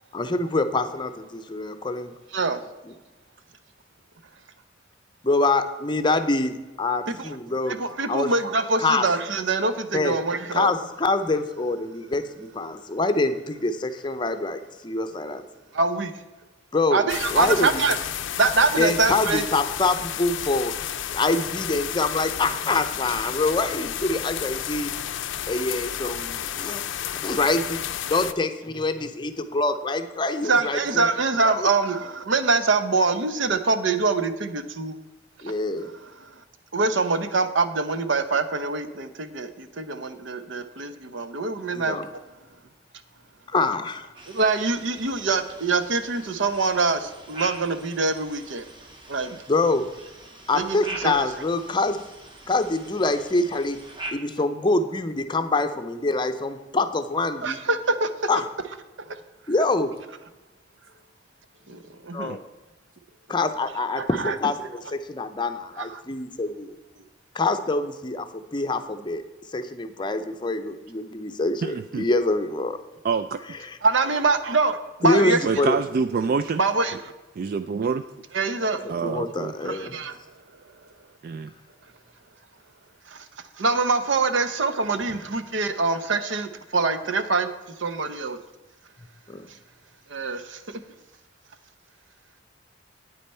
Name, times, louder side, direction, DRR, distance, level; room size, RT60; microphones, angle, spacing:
voice 1, 0.1-2.1 2.8-2.9 5.2-7.8 8.1-8.3 8.8-9.1 9.9-10.2 10.5-15.4 16.7-17.0 17.3-17.8 18.8-20.7 21.1-24.9 25.5-26.8 27.2-27.8 28.1-28.5 28.8-31.1 31.4-31.7 35.4-35.9 41.7-42.1 43.5-44.1 49.5-49.8 50.5-52.0 52.5-53.8 54.1-57.6 58.3-58.5 59.5-59.9 62.1-62.4 63.3-66.7 67.3-69.2 69.5-72.8 73.6-73.8 75.0-75.8 78.8-79.9 89.3-89.5, left 2 dB, 25° left, 9 dB, 0.6 m, -25 dB
voice 2, 7.7-10.7 15.7-16.1 16.9-18.0 18.4-19.4 30.4-34.9 36.7-42.2 44.3-48.6 49.1-49.3 50.5-51.1 57.4-58.4 61.7-62.4 64.0-64.3 65.8-65.9 73.8-75.4 76.6-77.0 78.3-78.8 79.6-80.2 83.1-83.2 83.6-87.5 87.8-88.4 90.1-90.6, right 3 dB, 80° right, 10 dB, 0.8 m, -24 dB
sound 1, 17.1-28.3, left 10 dB, 80° left, 0.5 m, -32 dB
sound 2, 44.2-54.1, right 2 dB, 25° right, 1.4 m, -42 dB
voice 3, 71.6-72.1 73.0-73.4 75.4-76.6 77.4-78.0 78.9-79.7 81.2-81.5, right 5 dB, 50° right, 11 dB, 0.3 m, -26 dB
9.3 x 8.8 x 4.4 m, 1.2 s
head